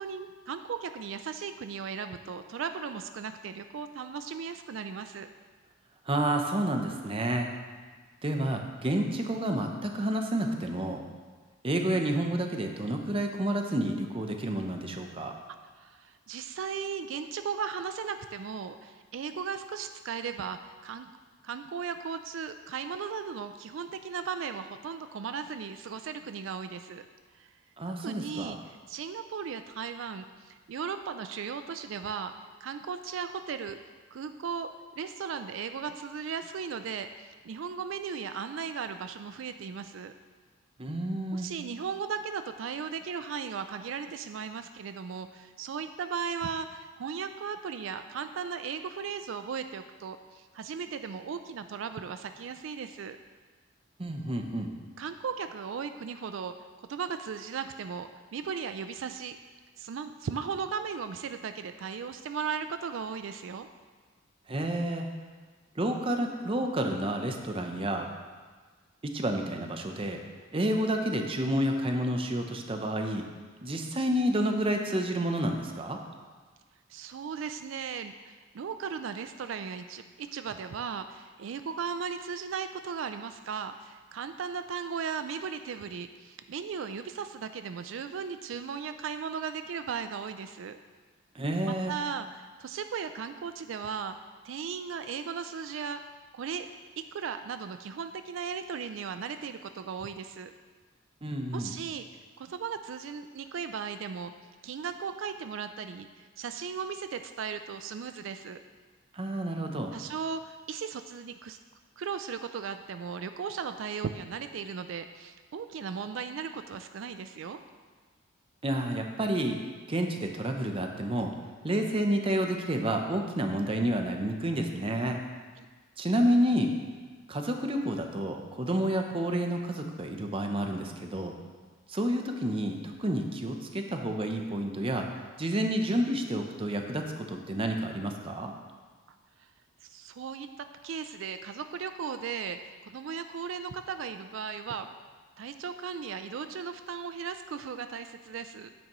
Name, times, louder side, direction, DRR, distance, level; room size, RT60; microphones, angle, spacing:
voice 1, 0.0-5.3 15.8-21.1 21.4-27.1 27.3-27.5 28.0-32.3 32.6-33.8 34.1-34.7 35.0-40.1 41.3-53.2 55.0-59.4 59.8-63.7 76.9-90.8 91.7-92.3 92.6-94.2 94.4-96.0 96.3-96.7 97.0-100.5 101.5-104.3 104.6-108.6 109.9-111.6 112.0-117.6 125.6-125.7 139.4-139.5 139.8-144.9 145.4-148.7, right 6 dB, 75° right, 9 dB, 0.4 m, -37 dB
voice 2, 6.1-7.5 8.2-11.0 11.6-15.3 27.8-28.6 40.8-41.5 54.0-54.8 64.5-65.1 65.8-68.1 69.0-70.2 70.5-73.3 73.6-76.0 91.3-92.0 101.2-101.8 109.1-109.9 118.6-119.6 119.9-121.3 121.6-125.2 126.0-126.7 127.3-131.3 131.9-135.1 135.4-138.5, right 1 dB, 25° right, 4 dB, 0.7 m, -29 dB
9.1 x 8.9 x 3.1 m, 1.4 s
head